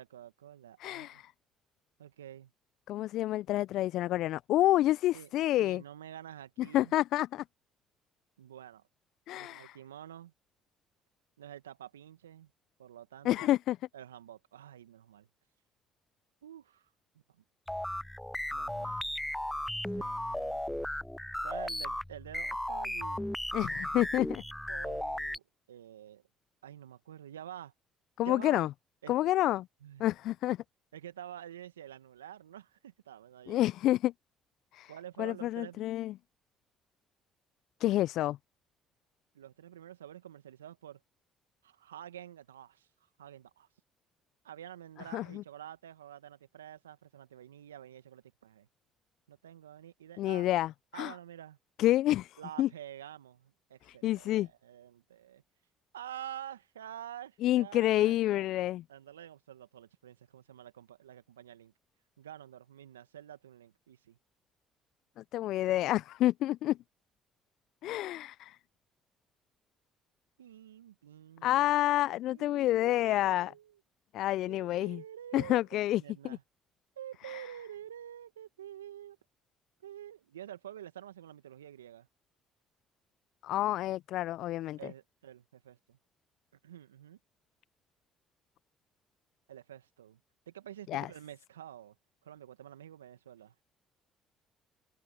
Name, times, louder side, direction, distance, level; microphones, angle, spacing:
voice 1, 0.0-1.2 2.0-2.5 5.1-5.3 5.6-6.9 8.4-8.8 9.4-10.3 11.4-12.5 12.8-13.5 13.9-15.3 16.4-16.9 17.4-17.5 18.5-19.1 20.0-20.6 21.4-23.3 24.7-26.2 26.6-27.7 28.2-28.7 29.0-29.3 29.8-30.1 30.9-33.6 34.9-35.8 39.3-41.0 41.6-42.9 43.2-43.7 44.4-48.7 49.3-50.5 50.9-51.6 52.4-55.4 55.9-58.5 58.9-61.7 62.2-64.2 67.8-68.2 70.4-71.7 72.3-73.8 74.5-76.4 77.0-79.2 79.8-82.1 84.8-86.0 86.6-87.2 89.5-90.2 90.5-92.0 92.2-93.5, right 11 dB, 85° right, 1.7 m, -48 dB
voice 2, 0.8-1.3 2.9-5.8 6.6-7.4 9.3-9.8 13.2-13.8 23.5-24.4 28.2-28.7 29.1-29.7 30.0-30.6 33.5-34.1 34.7-34.9 35.2-36.1 37.8-38.4 45.1-45.4 50.2-51.1 51.8-52.7 53.8-54.5 57.4-58.8 65.2-66.8 67.8-68.6 71.4-73.5 74.1-75.0 75.3-76.4 77.3-77.4 83.4-84.8 90.9-91.1, left 14 dB, 65° left, 0.6 m, -29 dB
sound 1, 17.7-25.4, left 1 dB, 5° left, 0.4 m, -35 dB
hypercardioid pair, 50°, 0 cm